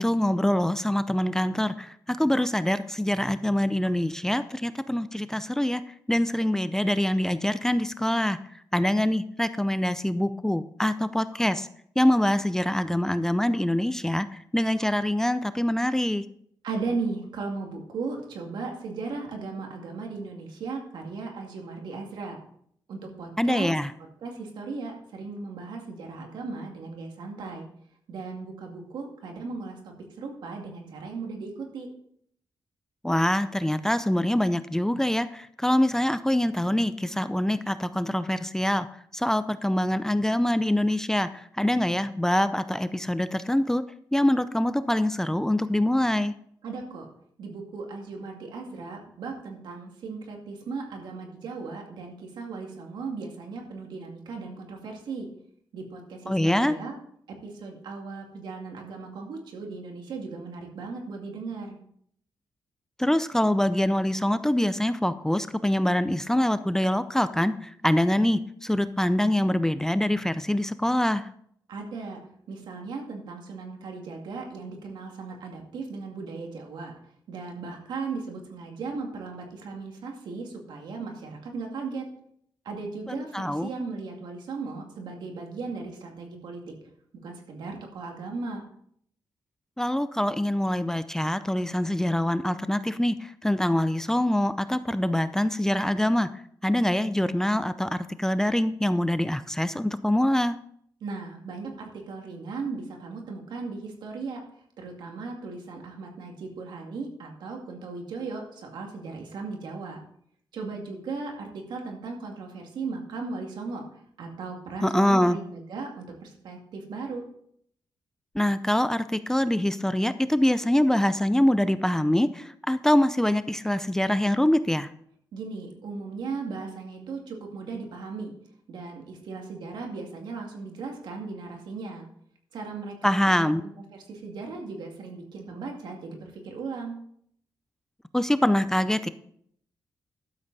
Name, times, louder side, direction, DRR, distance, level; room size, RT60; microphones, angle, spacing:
voice 1, 0.0-5.8 6.1-8.4 8.7-11.7 12.0-16.2 23.4-23.9 33.0-38.9 39.1-43.8 44.1-46.3 56.3-56.8 63.0-71.3 83.1-83.7 89.8-96.3 96.6-100.6 114.8-115.4 118.3-124.9 133.0-133.6 138.1-139.1, left 1 dB, 5° left, 12 dB, 0.5 m, -24 dB
voice 2, 16.6-22.4 22.9-23.7 24.2-27.6 28.1-29.8 30.2-31.9 46.6-47.1 47.4-55.3 55.7-57.0 57.4-61.8 71.7-72.2 72.5-76.9 77.3-82.1 82.6-86.6 87.2-88.6 101.0-104.4 104.8-110.0 110.5-113.9 114.2-117.3 125.3-128.3 128.7-132.1 132.5-137.0, right 4 dB, 80° right, 2 dB, 2.3 m, -37 dB
12.0 x 7.7 x 4.1 m, 0.67 s
cardioid pair, 80°, 8 cm